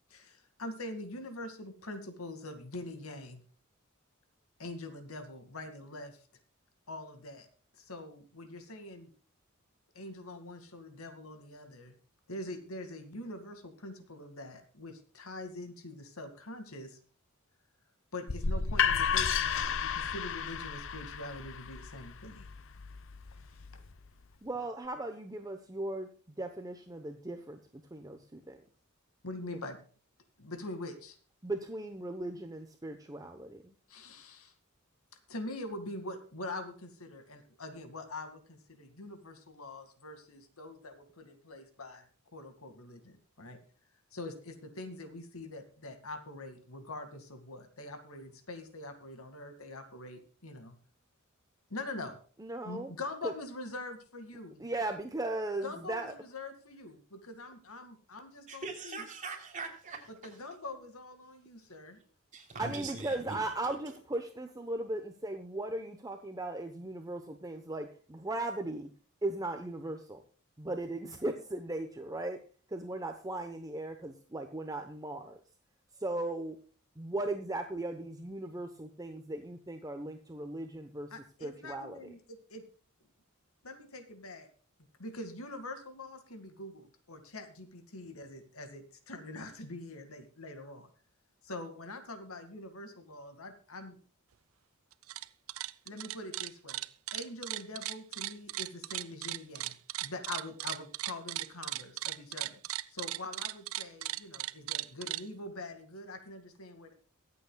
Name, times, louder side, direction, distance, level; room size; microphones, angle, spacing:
voice 1, 0.1-3.4 4.6-6.2 6.9-7.5 7.8-9.1 9.9-11.9 12.3-17.0 18.1-22.5 23.3-23.8 29.2-29.8 30.4-31.2 33.9-34.5 35.3-42.0 42.3-43.6 44.1-50.8 51.7-52.2 52.6-54.5 55.6-59.0 60.1-62.0 81.1-82.7 83.6-84.5 85.0-90.9 91.4-94.0 95.9-96.8 97.1-102.6 102.9-106.9, left 2 dB, 85° left, 2.1 m, -44 dB
sound 1, 18.3-24.1, left 7 dB, 65° left, 0.8 m, -33 dB
voice 2, 24.4-26.1 26.4-27.6 27.9-28.6 31.4-33.7 52.4-52.9 53.2-53.3 54.6-56.1 62.6-68.9 69.2-70.2 70.6-72.4 72.7-75.4 76.0-76.6 77.0-81.1 81.4-82.0, right 2 dB, 15° right, 0.9 m, -37 dB
voice 3, 58.5-60.1 62.3-63.5, right 3 dB, 35° right, 3.4 m, -41 dB
sound 2, 94.9-95.2 95.5-105.2, right 15 dB, 75° right, 0.5 m, -37 dB
23.0 x 8.3 x 2.3 m
head